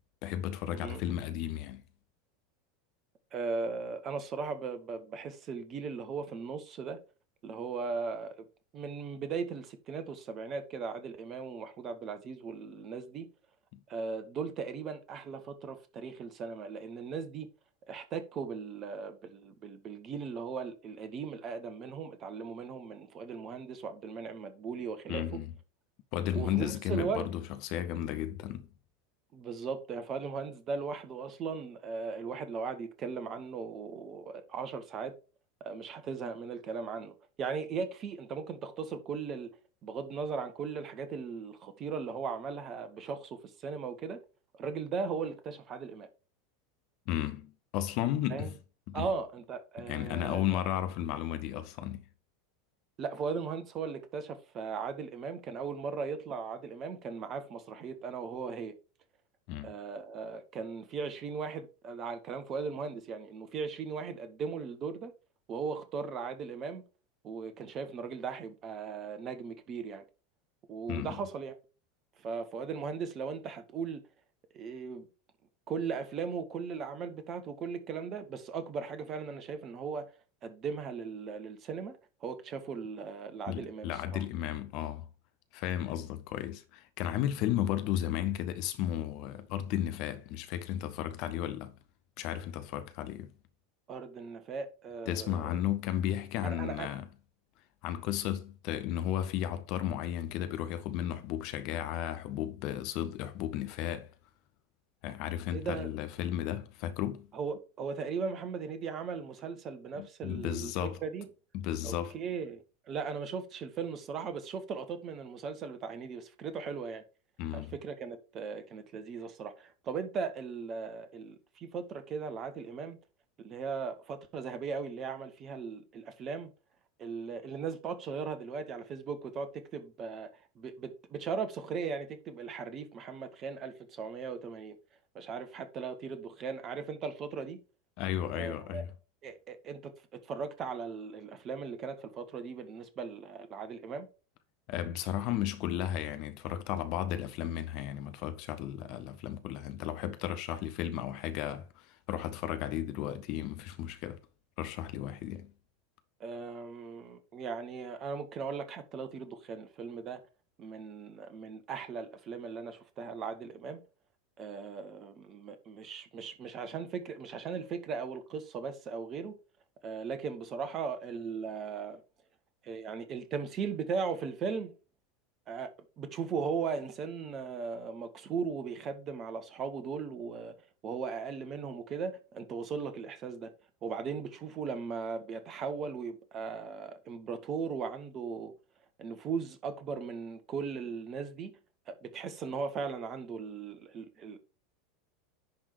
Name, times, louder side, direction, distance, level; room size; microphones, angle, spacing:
voice 1, 0.2-1.8 13.7-13.8 25.1-25.5 26.1-28.7 47.1-48.5 48.9-49.1 49.8-52.0 59.5-59.7 70.9-71.2 83.5-85.1 85.5-91.7 92.2-93.3 95.1-97.1 97.8-104.1 105.0-107.3 109.9-111.0 111.5-112.2 117.4-117.7 138.0-138.9 144.7-154.2 154.6-155.5, left 11 dB, 50° left, 0.9 m, -34 dB
voice 2, 3.3-7.0 7.4-8.4 8.7-13.3 13.9-17.5 17.9-25.4 26.3-27.3 29.3-35.1 35.6-39.5 39.8-44.2 44.5-46.1 48.3-48.5 48.9-50.6 53.0-58.7 59.6-65.1 65.5-66.8 67.2-70.0 70.7-71.6 72.2-74.0 74.5-75.1 75.7-80.1 80.4-84.2 93.9-95.6 96.4-96.9 105.5-105.9 107.3-111.3 111.8-117.0 117.5-123.0 123.4-126.5 127.0-130.3 130.5-134.8 135.1-137.6 138.3-138.8 139.2-144.1 156.2-160.2 160.6-163.8 164.4-169.3 169.8-172.0 172.6-174.7 175.5-175.7 176.0-180.5 180.8-183.5 183.8-188.5 189.0-191.5 191.9-194.4, right 5 dB, 35° right, 1.4 m, -38 dB
10.5 x 3.8 x 4.7 m
figure-of-eight pair, 85°, 0 cm